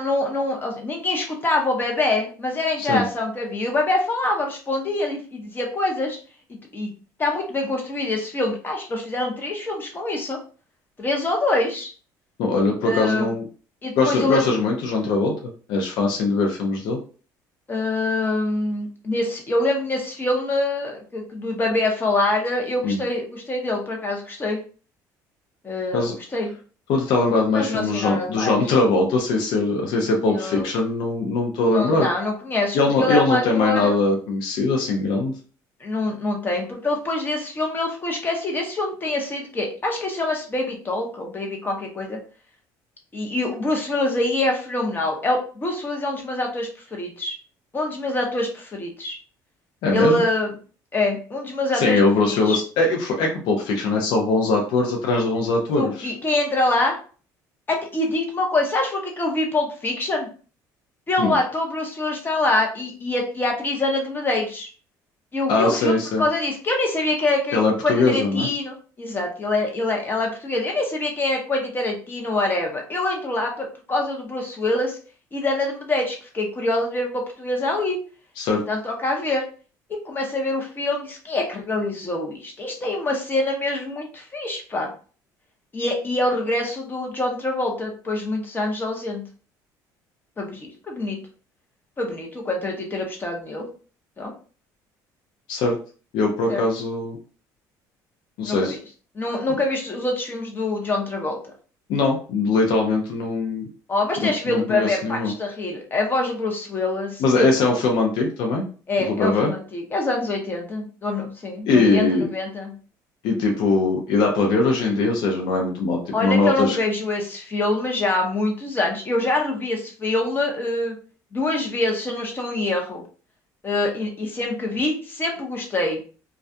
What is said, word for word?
Não não ninguém escutava o bebé, mas era a Sim. interação que havia. O bebé falava, respondia e e dizia coisas, e e está muito bem construído esse filme. Acho que eles fizeram três filmes com isso, três ou dois. Não, olha, por acaso Hã, não. e depois Gostas, gostas ele muito do John Travolta? És fã assim de ver filmes dele? hum, nesse eu lembro nesse filme que que do bebé a falar, eu Hum. gostei gostei dele, por acaso gostei. Hã, Mas gostei. estou a tentar lembrar de mais Mas não filmes do assim John, nada do John mais. Travolta, sem ser, sem ser Pulp Eu Fiction, não, não me estou a não lembrar. não, não conheces, Ele porque não, ele é ele um não tem mais ator nada conhecido assim grande. Não não tem, porque ele depois desse filme ele ficou esquecido. Esse filme tem saído o quê? Acho que chama-se Baby Talk ou Baby qualquer coisa. E e o Bruce Willis aí é fenomenal. É o Bruce Willis é um dos meus atores preferidos. Um dos meus atores preferidos. É mesmo? Ele é um dos meus Sim, atores o Bruce preferidos. Willis. É, que foi- é que o Pulp Fiction é só bons atores atrás de bons O atores. que quem entra lá até e digo-te uma coisa, sabes porquê que eu vi Pulp Fiction? Pelo Hum. ator Bruce Willis estar lá e e a e a atriz Ana de Medeiros. Eu vi Ah, o sei, filme por sei. causa disso, que eu nem sabia que era que Ela é Quentin portuguesa, não é? Tarantino. Exato, ele é ele é ela é portuguesa. Eu nem sabia quem era Quentin Tarantino ou whatever. Eu entro lá por por causa do Bruce Willis e da Ana de Medeiros, que fiquei curiosa de ver uma portuguesa ali. Certo. Portanto, toca a ver. E começo a ver o filme e disse: "Quem é que realizou isto? Isto tem uma cena mesmo muito fixe, pá." E é e é o regresso do John Travolta, depois de muitos anos ausente. Foi giro, foi bonito. Foi bonito o Quentin Tarantino ter apostado nele. Então, Certo. Eu, por certo. acaso, não sei Nunca se. viste? Nu nunca viste os outros filmes do John Travolta? Não, literalmente não, Oh, mas tens não, que ver o não bebé, conheço partes-te nenhum. a rir. A voz do Bruce Willis Mas é esse é um filme antigo também? Do é, é um filme bebé? antigo. É dos anos oitenta, ou no sim, oitenta, E, noventa. e tipo, e dá para ver hoje em dia, ou seja, não é muito mal. Tipo, Olha não que eu não notas. vejo esse filme já há muitos anos. Eu já revi esse filme eh, duas vezes, se eu não estou em erro. Eh, e, e sempre que vi, sempre gostei.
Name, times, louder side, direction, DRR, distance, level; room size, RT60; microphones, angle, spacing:
voice 1, 0.0-6.2 6.5-6.9 7.2-10.4 11.0-11.9 12.8-13.3 13.8-14.5 17.7-24.6 25.6-26.5 27.5-28.6 30.3-30.7 31.7-34.0 35.8-42.2 43.1-47.3 47.7-49.2 49.9-50.5 50.9-52.6 55.7-57.0 57.7-60.3 61.1-64.7 65.3-75.0 75.3-78.0 78.5-79.5 79.9-84.9 85.7-89.2 90.4-91.2 92.0-93.7 94.2-94.3 96.5-96.6 98.4-98.8 99.1-101.5 103.9-107.5 108.9-112.7 116.1-121.0 121.3-123.0 123.6-126.0, left 2 dB, 25° left, 2 dB, 0.8 m, -25 dB
voice 2, 12.4-13.4 14.0-15.3 15.7-17.0 22.8-23.0 25.9-26.1 26.9-32.1 32.7-35.3 49.8-50.2 51.7-56.1 61.2-61.3 65.5-66.2 67.5-68.5 78.4-78.6 95.5-95.8 96.1-97.2 98.4-98.8 101.9-103.7 104.2-105.3 107.2-108.7 109.0-109.5 111.7-112.3 113.2-116.8, left 3 dB, 75° left, 0 dB, 0.6 m, -21 dB
2.3 x 2.2 x 2.6 m, 0.39 s
cardioid pair, 105°, 8 cm